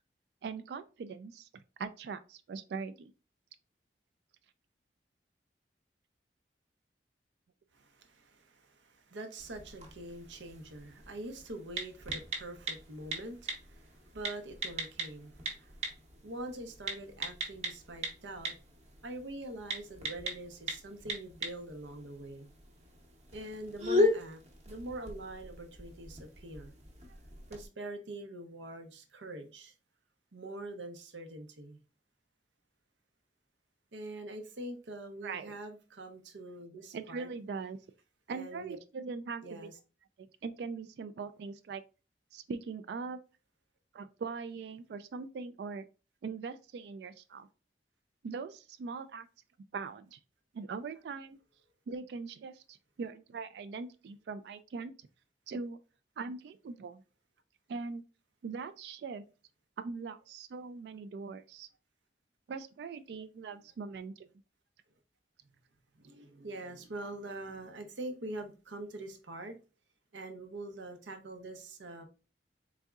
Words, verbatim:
And confidence attracts prosperity. That's such a game changer. I used to wait for the perfect moment, but it never came. Once I started acting despite doubt, I realized that readiness is something you build along the way. And the more you act, the more aligned opportunities appear. Prosperity rewards courage more than certainty. And I think uh, we Right. have come to this It part, really does. And and we courage doesn't have to be yes, dramatic. It can be simple things like speaking up, applying for something, or investing in yourself. Those small acts compound, and over time, they can shift your entire identity from I can't to I'm capable. And that shift unlocks so many doors. Prosperity loves momentum. yes. Well, uh, I think we have come to this part, and we will uh, tackle this uh,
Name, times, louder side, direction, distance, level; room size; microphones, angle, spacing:
voice 1, 0.4-1.5 1.8-3.1 35.2-35.5 36.9-37.8 38.3-39.7 40.4-41.8 42.3-43.2 43.9-45.9 46.2-47.5 48.2-49.3 49.7-50.2 50.5-51.4 51.9-54.9 55.5-55.8 56.2-57.0 57.7-58.0 58.4-59.2 59.8-61.7 62.5-64.3, right 4 dB, 65° right, 0.3 m, -41 dB
voice 2, 7.7-15.9 16.2-18.5 19.0-22.5 23.3-24.4 24.7-26.7 27.5-29.7 30.3-31.8 33.9-37.3 38.3-38.8 39.4-39.7 66.0-69.6 70.1-72.0, right 1 dB, 90° right, 0.8 m, -44 dB
texting with i-phone, 9.4-27.7, left 1 dB, 35° right, 0.9 m, -38 dB
4.1 x 3.5 x 2.3 m
head